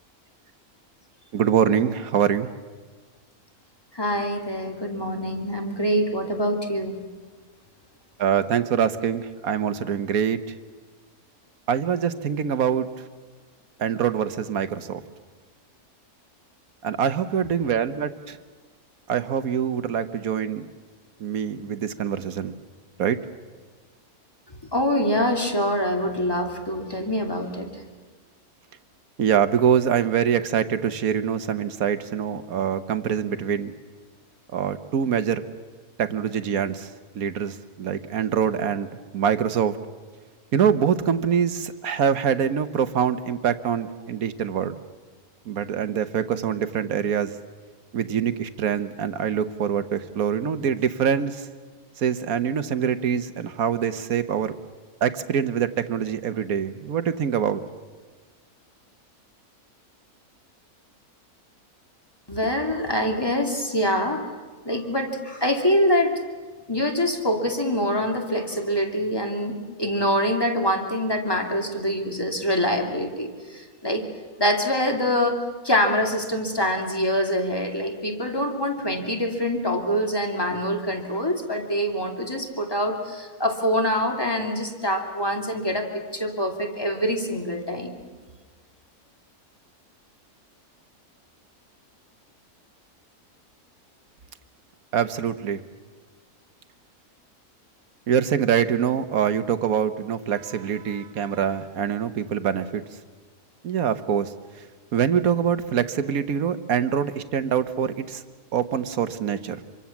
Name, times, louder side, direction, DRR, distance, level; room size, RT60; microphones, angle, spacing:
voice 1, 1.3-2.5 8.2-10.4 11.7-12.9 13.8-15.0 16.8-18.4 19.1-20.7 21.2-22.5 23.0-23.2 29.2-33.7 34.5-35.4 36.0-36.9 37.1-39.8 40.5-44.8 45.5-47.3 47.9-51.5 52.0-54.5 55.0-57.6 94.9-95.6 98.1-102.8 103.6-104.3 104.9-108.2 108.5-109.6, right 8 dB, 70° right, 11 dB, 1.5 m, -24 dB
voice 2, 3.9-7.0 24.7-27.8 62.3-64.3 64.6-66.1 66.7-74.1 74.4-88.0, equal, 15° left, 2 dB, 2.7 m, -25 dB
26.5 x 24.0 x 7.2 m, 1.5 s
omnidirectional pair, 1.6 m